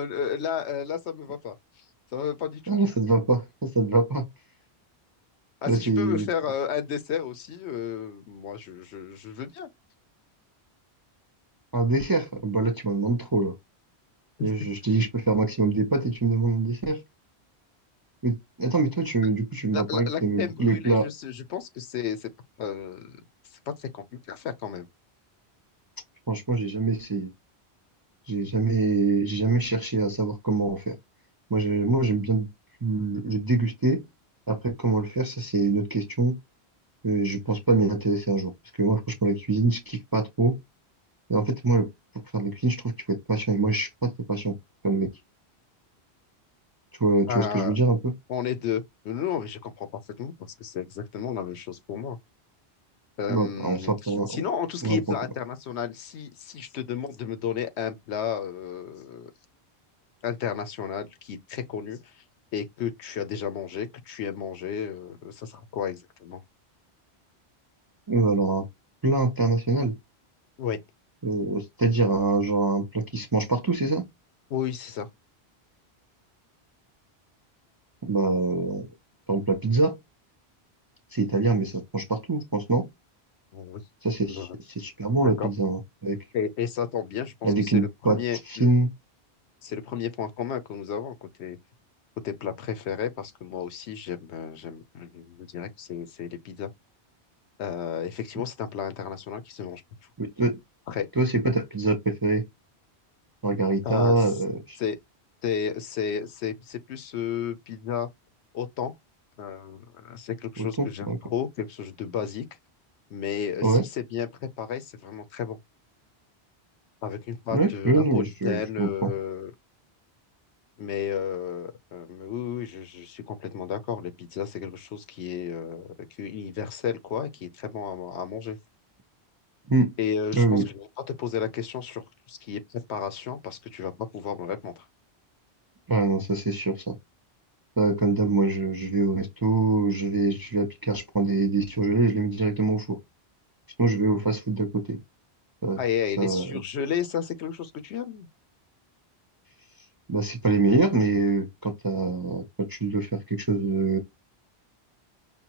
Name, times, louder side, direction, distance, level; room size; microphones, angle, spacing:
voice 1, 0.0-1.5 2.1-2.8 5.6-9.7 14.4-14.5 19.7-22.3 22.6-23.2 23.7-24.9 47.3-47.7 48.3-49.9 50.2-50.3 50.6-52.2 53.2-59.3 60.2-62.1 62.5-66.4 70.6-70.8 74.5-75.1 83.5-83.8 84.3-84.5 85.2-85.5 86.3-88.7 89.6-91.6 92.2-96.7 97.6-99.8 100.9-101.1 103.8-104.3 104.8-105.0 105.4-108.1 108.5-108.9 109.4-112.4 113.1-115.6 117.0-119.5 120.8-128.6 130.0-134.8 145.8-148.3, left 8 dB, 90° left, 1.0 m, -32 dB
voice 2, 2.7-4.2 5.7-6.3 11.7-13.5 14.4-17.0 18.2-21.1 26.3-27.3 28.3-30.9 31.5-32.5 32.8-34.0 34.5-36.4 37.0-38.5 38.8-40.6 41.3-41.9 42.3-42.8 43.1-44.6 44.8-45.1 47.0-48.1 53.3-54.4 54.8-55.0 68.1-68.7 69.0-69.9 71.2-74.0 78.0-78.9 79.3-80.0 81.1-82.9 84.0-84.5 84.8-86.2 87.4-88.2 88.5-88.9 100.2-100.6 101.2-102.4 103.4-104.8 110.6-111.2 113.6-113.8 117.5-119.1 129.7-129.9 130.3-130.7 135.9-137.0 137.8-143.0 143.8-145.0 145.6-145.8 146.2-146.6 150.1-154.0, right 3 dB, 30° right, 0.5 m, -24 dB
5.3 x 2.2 x 2.9 m
omnidirectional pair, 1.1 m